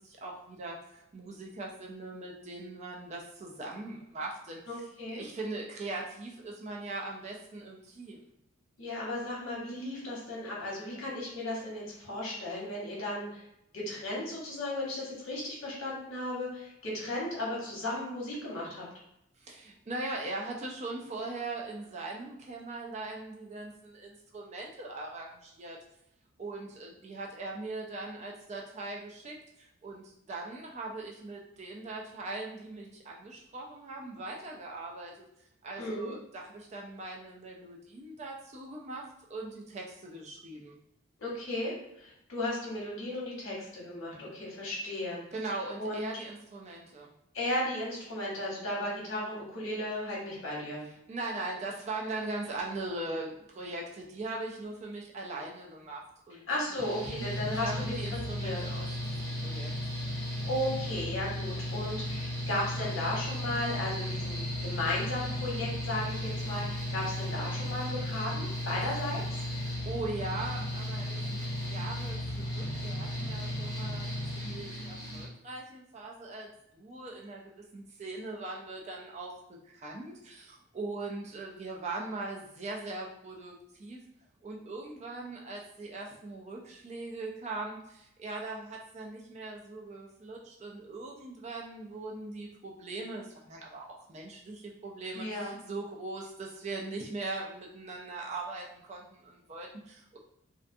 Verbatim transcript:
ich auch wieder Musiker finde, mit denen man das zusammen macht. Denn ich Okay. finde, kreativ ist man ja am besten im Team. Ja, aber sag mal, wie lief das denn ab? Also, wie kann ich mir das denn jetzt vorstellen, wenn ihr dann getrennt sozusagen, wenn ich das jetzt richtig verstanden habe, getrennt, aber zusammen Musik gemacht habt? Na ja, er hatte schon vorher in seinem Kämmerlein die ganzen Instrumente arrangiert und, äh, die hat er mir dann als Datei geschickt und dann habe ich mit den Dateien, die mich angesprochen haben, weitergearbeitet. Also, Mhm. da habe ich dann meine Melodien dazu gemacht und die Texte geschrieben. Okay. Du hast die Melodien und die Texte gemacht. Okay, verstehe. Genau, und er Und die Instrumente. er die Instrumente, also da war Gitarre und Ukulele halt nicht bei dir? Nein, nein, das waren dann ganz andere Projekte. Die habe ich nur für mich alleine gemacht und Ach so, okay, dann dann ich hast habe du mir die Instrumente getrennt. aus diesem Projekt. Okay, ja gut. Und gab's denn da schon mal also in diesem gemeinsamen Projekt, sage ich jetzt mal, gab's denn da schon mal Blockaden beiderseits? Oh ja, aber in Jahre zurück, wir hatten ja so mal 'ne ziemlich erfolgreiche Phase als Duo. In 'ner gewissen Szene waren wir dann auch bekannt und, äh, wir waren mal sehr, sehr produktiv und irgendwann, als die ersten Rückschläge kamen, ja, da hat's dann nicht mehr so geflutscht und irgendwann wurden die Probleme, es waren dann aber auch menschliche Probleme, Ja. so groß, dass wir nicht mehr miteinander arbeiten konnten und wollten. U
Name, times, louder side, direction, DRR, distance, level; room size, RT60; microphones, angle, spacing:
voice 1, 0.0-4.6 5.1-8.2 19.4-25.8 26.4-35.1 35.6-40.8 45.3-47.1 51.1-56.5 56.7-57.3 57.6-59.7 69.9-84.0 84.4-100.2, right 2 dB, 30° right, -1 dB, 0.3 m, -40 dB
voice 2, 4.7-5.2 8.8-13.5 13.7-18.9 35.8-36.1 41.2-45.2 45.8-46.1 47.3-50.8 56.3-58.6 60.4-69.4 95.1-95.6, left 1 dB, 65° left, -4 dB, 1.0 m, -35 dB
Mechanical fan, 56.8-75.3, left 1 dB, 20° left, 0.6 m, -35 dB
2.5 x 2.3 x 2.5 m, 0.80 s
head